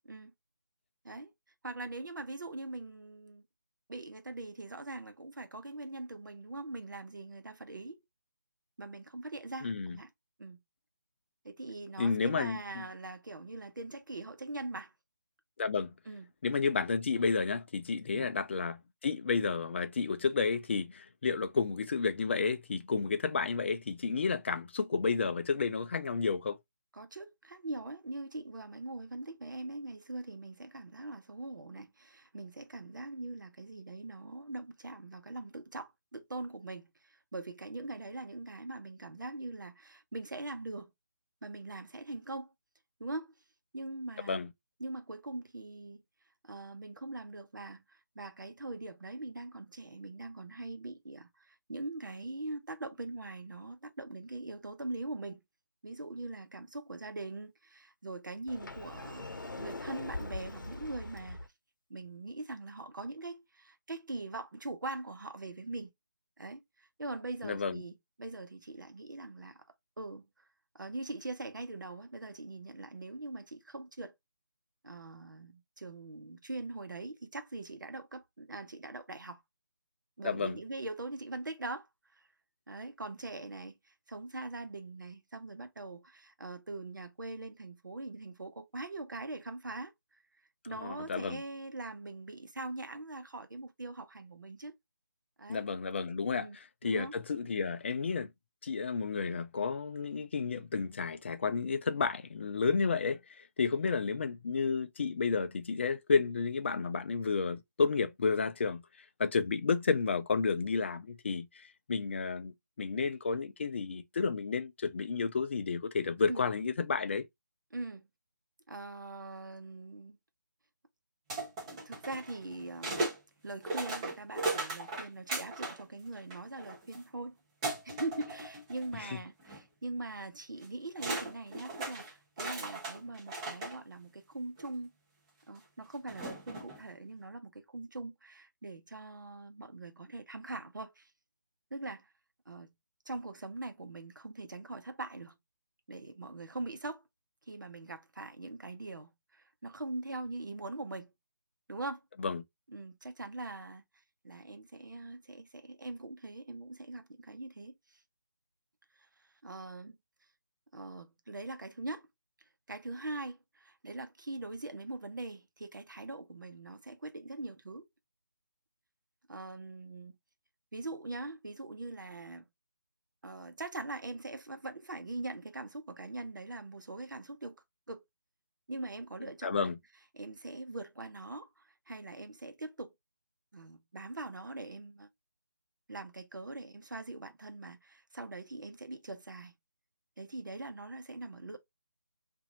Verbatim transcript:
Ừm. Đấy, hoặc là nếu như mà ví dụ như mình bị người ta đì thì rõ ràng là cũng phải có cái nguyên nhân từ mình, đúng không? Mình làm gì người ta phật ý, mà mình không phát hiện ra chẳng Ừm. hạn. Ừm. Thế thì Thì nó nếu sẽ mà ừm. là là, kiểu như là, tiên trách kỷ, hậu trách nhân mà. Dạ vâng. Ừm. Nếu mà như bản thân chị bây giờ nhá, thì chị thấy là Ừm. đặt là chị bây giờ và chị của trước đây ấy, thì liệu là cùng một cái sự việc như vậy ấy, thì cùng một cái thất bại như vậy ấy, thì chị nghĩ là cảm xúc của bây giờ và trước đây nó có khác nhau nhiều không? Có chứ, khác nhiều ấy. Như chị vừa mới ngồi phân tích với em ấy, ngày xưa thì mình sẽ cảm giác là xấu hổ này, mình sẽ cảm giác như là cái gì đấy nó động chạm vào cái lòng tự trọng, tự tôn của mình. Bởi vì cái những cái đấy là những cái mà mình cảm giác như là mình sẽ làm được và mình làm sẽ thành công, đúng không? Nhưng Dạ mà vâng. nhưng mà cuối cùng thì, ờ, mình không làm được và và cái thời điểm đấy mình đang còn trẻ, mình đang còn hay bị, à, những cái tác động bên ngoài nó tác động đến cái yếu tố tâm lý của mình. Ví dụ như là cảm xúc của gia đình, rồi cái nhìn của người thân, bạn bè hoặc những người mà mình nghĩ rằng là họ có những cái cái kỳ vọng chủ quan của họ về với mình. Đấy. Chứ còn bây Dạ giờ vâng. thì bây giờ thì chị lại nghĩ rằng là, ừ, ờ, như chị chia sẻ ngay từ đầu á, bây giờ chị nhìn nhận lại nếu như mà chị không trượt, ờ, trường chuyên hồi đấy thì chắc gì chị đã đậu cấp à, chị đã đậu đại học. Dạ Bởi vì vâng. những cái yếu tố như chị phân tích đó. Đấy, còn trẻ này, sống xa gia đình này, xong rồi bắt đầu, ờ, từ nhà quê lên thành phố thì thành phố có quá nhiều cái để khám phá. Ờ, Nó dạ vâng. sẽ làm mình bị xao nhãng ra khỏi cái mục tiêu học hành của mình chứ. Dạ Đấy. vâng, dạ vâng, đúng rồi ạ. Ừm, đúng Thì, ờ, không? thật sự thì, ờ, em nghĩ là chị là một người là có những cái kinh nghiệm từng trải, trải qua những cái thất bại lớn như vậy ấy. Thì không biết là nếu mà như chị bây giờ thì chị sẽ khuyên cho những cái bạn mà bạn ấy vừa tốt nghiệp, vừa ra trường và chuẩn bị bước chân vào con đường đi làm ấy, thì mình, ờ, mình nên có những cái gì, tức là mình nên chuẩn bị những yếu tố gì để có thể là vượt Ừm. qua được những cái thất bại đấy? Ừm. Ờ. Thực ra thì, ờ, lời khuyên người ta bảo là lời khuyên nó chỉ áp dụng cho cái người nói ra lời khuyên thôi. Nhưng mà nhưng mà chị nghĩ là như thế này nhá, tức là cái này là cái mà một cái, gọi là, một cái khung chung, ờ, nó không phải là lời khuyên cụ thể nhưng nó là một cái khung chung để cho mọi người có thể tham khảo thôi. Tức là, ờ, trong cuộc sống này của mình không thể tránh khỏi thất bại được, để mọi người không bị sốc khi mà mình gặp phải những cái điều nó không theo như ý muốn của mình, đúng không? Dạ vâng. Ừm, chắc chắn là là em sẽ, ơ, sẽ sẽ em cũng thế, em cũng sẽ gặp những cái như thế. Ờ, ờ, đấy là cái thứ nhất. Cái thứ hai, đấy là khi đối diện với một vấn đề thì cái thái độ của mình nó sẽ quyết định rất nhiều thứ. Ờm, ví dụ nhá, ví dụ như là, ờ, chắc chắn là em sẽ ph vẫn phải ghi nhận cái cảm xúc của cá nhân, đấy là một số cái cảm xúc tiêu cực cực. Nhưng mà em có lựa Dạ chọn là vâng. em sẽ vượt qua nó, hay là em sẽ tiếp tục, ờ, bám vào nó để em, ơ, làm cái cớ để em xoa dịu bản thân mà sau đấy thì em sẽ bị trượt dài. Đấy, thì đấy là nó là sẽ nằm ở lựa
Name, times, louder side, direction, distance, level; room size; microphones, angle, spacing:
voice 1, 1.6-3.4 3.9-8.0 8.8-10.1 10.4-10.6 11.4-14.9 16.1-16.3 18.1-18.3 26.9-36.9 37.3-40.9 41.4-42.5 43.0-43.3 43.7-44.4 44.8-46.0 46.4-55.4 55.8-61.4 61.9-65.9 66.4-67.9 68.2-69.6 70.0-70.3 70.7-74.1 74.8-79.4 80.2-81.9 82.7-89.9 90.6-94.7 95.4-95.6 96.4-96.6 96.8-97.1 116.3-116.5 117.7-118.1 118.7-120.2 121.7-123.1 123.4-127.4 127.8-134.9 135.5-141.1 141.7-142.1 142.5-142.7 143.1-145.4 145.9-147.0 147.5-151.1 151.7-152.0 152.7-153.8 154.2-157.7 159.4-160.0 160.7-162.1 162.7-167.9 169.3-170.1 170.7-172.5 173.2-177.6 177.9-178.0 178.7-179.7 180.1-182.9 183.5-185.1 185.9-189.5 190.2-191.6, right 2 dB, 80° right, 0.9 m, -42 dB
voice 2, 9.6-10.0 12.0-12.8 15.6-15.9 16.4-26.6 44.3-44.5 67.4-67.8 80.2-80.6 90.8-91.4 95.5-96.5 96.8-98.3 98.6-108.8 109.2-117.2 128.9-129.2 152.2-152.4 179.4-179.8, left 5 dB, 35° left, 0.4 m, -31 dB
Sliding door, 58.5-61.5, left 2 dB, 90° left, 0.7 m, -41 dB
sound 1, 121.3-123.2 123.6-125.8 126.1-127.0 127.6-129.0 129.4-129.6 130.6-130.7 131.0-133.8 134.6-134.7 136.1-136.8, right 2 dB, 20° right, 0.9 m, -37 dB
4.1 x 2.6 x 2.5 m
figure-of-eight pair, 160°, 10 cm